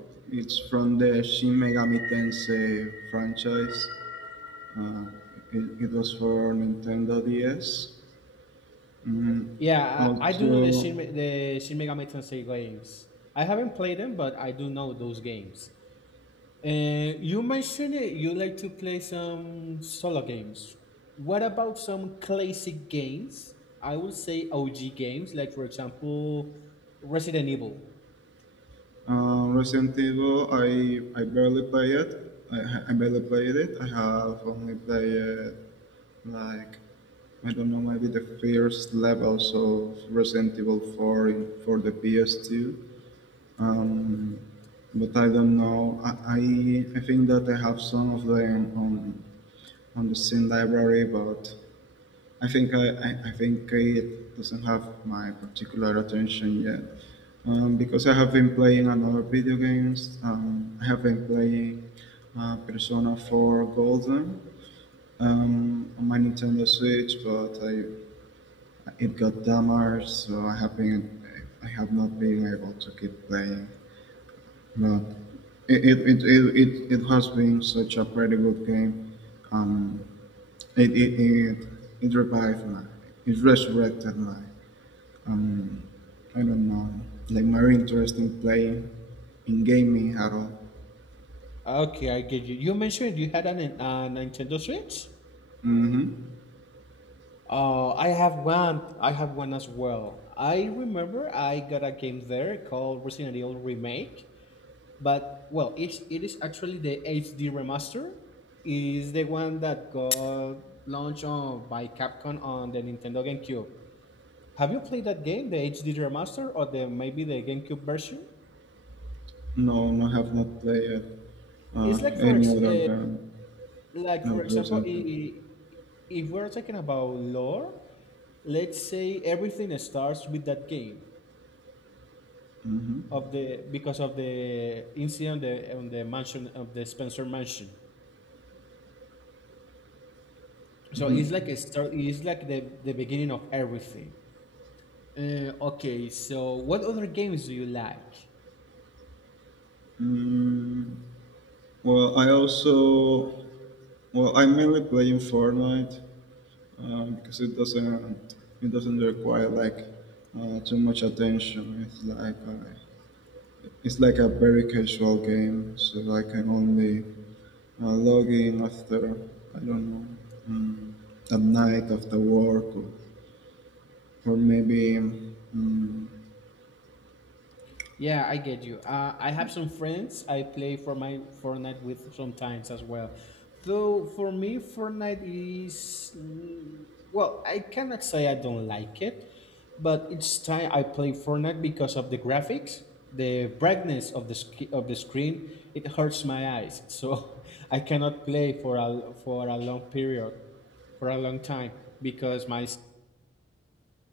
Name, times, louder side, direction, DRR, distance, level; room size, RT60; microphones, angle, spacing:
voice 1, 0.3-3.9 4.7-5.1 5.5-7.9 9.0-9.4 10.0-10.9 29.1-32.1 32.5-35.5 36.2-36.6 37.4-42.7 43.6-44.4 44.9-49.1 49.9-51.4 52.4-54.0 54.4-56.8 57.4-61.8 62.3-64.3 65.2-67.9 69.0-71.0 71.3-72.7 73.0-73.7 74.7-75.0 75.7-78.9 79.5-80.0 80.8-81.6 82.0-82.8 83.3-84.4 85.3-85.8 86.3-88.8 89.5-90.5 95.6-96.1 119.6-121.0 121.7-123.2 124.2-125.0 132.6-133.0 141.0-141.2 150.0-151.0 151.8-153.3 154.1-155.9 156.8-158.2 158.6-159.7 160.3-162.7 163.8-167.1 167.8-169.2 169.5-170.2 170.5-170.9 171.3-172.9 174.2-175.1 175.5-176.1 179.4-179.5, right 2 dB, 70° right, 11 dB, 1.4 m, -24 dB
sound 1, 1.5-5.8, left 1 dB, 65° left, 4.0 m, -38 dB
voice 2, 9.6-13.0 13.4-15.7 16.6-20.7 21.2-23.5 23.8-26.5 27.0-27.8 91.6-95.1 97.5-104.1 105.0-108.2 108.6-110.6 110.9-113.7 114.6-118.3 121.8-122.9 123.9-125.4 126.1-127.8 128.4-131.0 133.1-137.7 140.9-144.1 145.1-148.2 178.0-186.9 187.1-189.2 189.8-192.8 193.1-200.3 201.0-201.7 202.0-202.8, left 2 dB, 30° left, 12 dB, 1.0 m, -30 dB
26.0 x 24.5 x 6.3 m, 1.1 s
head